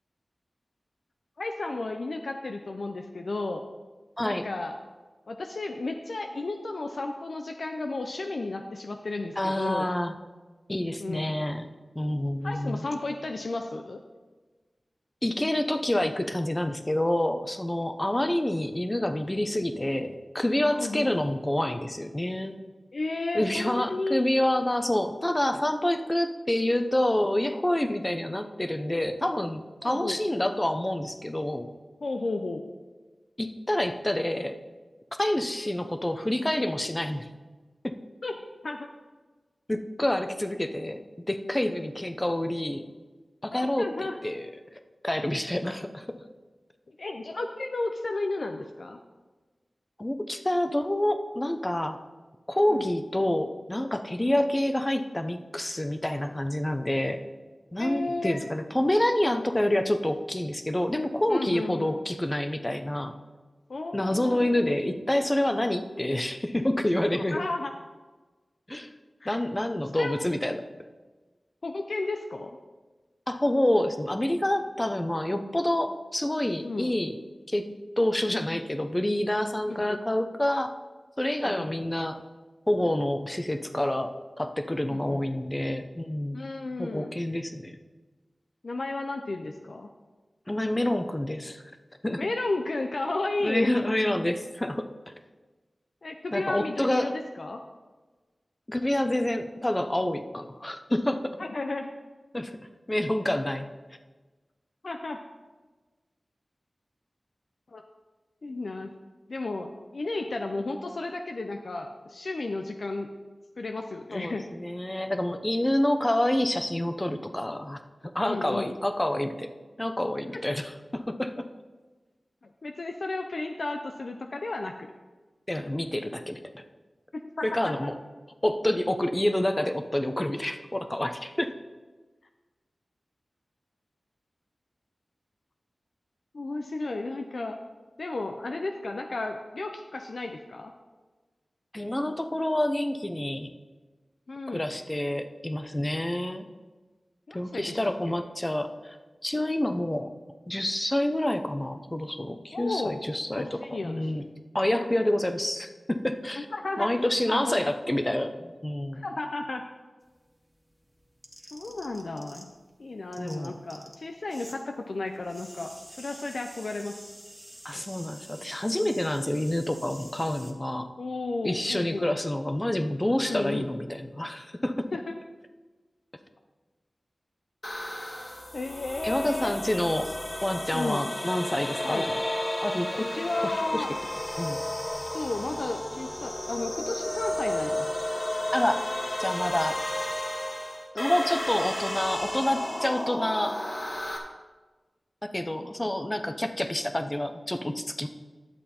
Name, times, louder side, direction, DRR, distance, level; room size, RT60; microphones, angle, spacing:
voice 1, 1.4-3.6 4.2-4.7 5.3-9.9 11.0-11.4 12.4-14.0 20.7-21.1 22.9-24.2 27.9-28.0 29.8-30.2 32.0-32.7 38.2-38.3 38.6-38.9 43.5-44.2 46.9-49.0 52.7-52.8 54.2-54.3 57.8-58.5 61.3-61.9 63.7-64.7 65.7-65.9 67.3-67.7 69.2-69.4 69.9-70.2 71.6-72.5 76.6-76.9 79.6-80.0 81.4-81.7 84.9-85.2 86.3-87.1 88.6-89.9 92.2-93.7 96.0-97.6 101.4-102.0 104.8-105.2 107.7-107.8 108.4-108.9 109.3-113.1 113.6-114.5 118.2-118.7 120.3-120.4 122.4-124.9 127.1-127.9 136.3-137.6 138.0-140.7 144.3-144.7 147.3-147.8 152.5-153.0 153.4-154.2 156.5-156.9 157.3-157.6 158.9-159.7 161.5-162.5 162.8-167.0 171.0-172.1 173.2-173.7 174.9-175.1 178.5-179.5 180.7-181.0 181.8-182.1 183.0-183.9 185.1-187.9 195.8-195.9, left 2 dB, 75° left, 4 dB, 0.6 m, -33 dB
voice 2, 9.4-10.1 10.7-11.7 11.9-12.9 15.2-22.6 23.3-31.7 33.4-34.6 35.2-37.3 37.8-37.9 39.7-41.0 41.3-42.8 43.4-43.9 44.2-44.5 45.0-46.2 50.0-52.0 52.5-57.2 57.7-63.1 63.9-67.4 68.7-68.9 69.2-70.6 73.3-77.2 77.5-80.7 81.2-82.2 82.7-86.4 86.8-87.8 90.5-91.6 92.0-92.3 93.4-95.1 96.3-97.2 98.7-101.4 102.3-102.6 102.9-103.7 114.1-119.5 119.8-121.5 125.5-126.6 127.4-127.9 128.4-131.5 141.7-143.5 144.5-146.4 147.3-149.0 149.2-150.1 150.5-154.3 154.5-156.5 156.8-159.0 163.2-163.6 167.6-170.9 171.4-174.9 179.0-180.2 180.4-182.0 182.6-183.1 183.4-183.8 184.4-184.6 188.5-188.8 189.2-189.8 190.9-193.6 195.2-198.1, left 1 dB, 20° left, 8 dB, 0.8 m, -28 dB
sound 1, 160.0-162.7 163.0-164.6 164.9-170.5, equal, 5° right, 1.5 m, -48 dB
sound 2, 177.6-194.2, left 1 dB, 40° left, 1.5 m, -33 dB
11.0 x 7.4 x 4.3 m, 1.3 s
wide cardioid pair, 65°, 0 cm